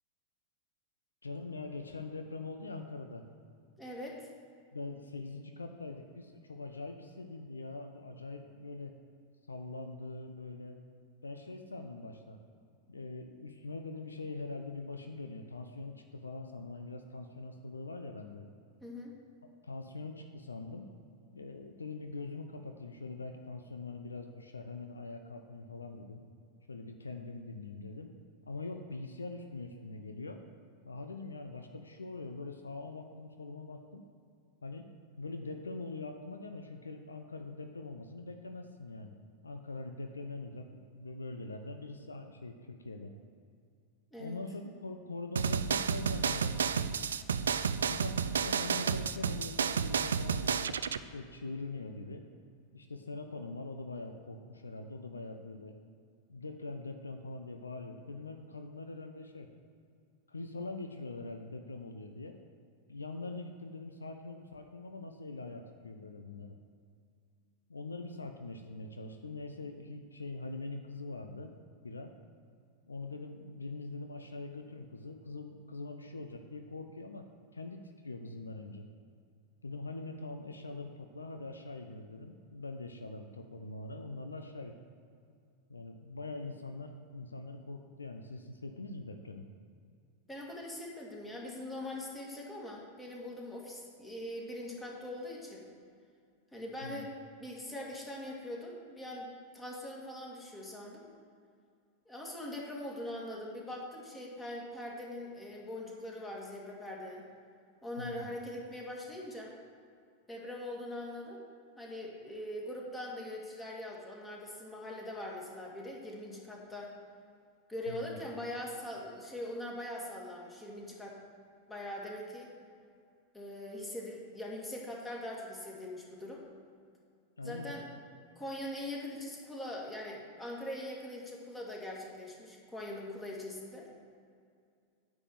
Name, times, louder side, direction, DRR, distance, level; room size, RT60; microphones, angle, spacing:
voice 1, 1.2-3.2 4.7-8.9 9.5-10.8 11.2-12.4 12.9-18.5 19.6-20.9 21.3-26.2 26.7-28.1 28.5-30.4 30.8-34.0 34.6-34.9 35.2-39.1 39.4-43.1 44.2-46.9 47.8-52.2 52.7-55.8 56.3-59.5 60.3-62.4 62.9-66.5 67.7-71.5 71.8-72.1 72.9-77.3 77.5-78.9 79.6-84.8 85.7-89.5 96.8-97.0 108.0-108.3 117.9-118.2 127.4-127.8, left 3 dB, 75° left, 5 dB, 0.6 m, -43 dB
voice 2, 3.8-4.3 18.8-19.1 44.1-44.4 90.3-95.6 96.5-97.1 97.4-101.1 102.1-107.3 107.8-109.5 110.3-111.4 111.8-116.9 117.7-121.2 121.7-122.5 123.3-126.4 127.4-127.8 128.4-133.9, left 1 dB, 10° left, -2 dB, 2.2 m, -42 dB
sound 1, 45.4-51.0, right 7 dB, 70° right, 0.3 m, -31 dB
9.7 x 4.9 x 7.7 m, 2.3 s
figure-of-eight pair, 90°, 0 cm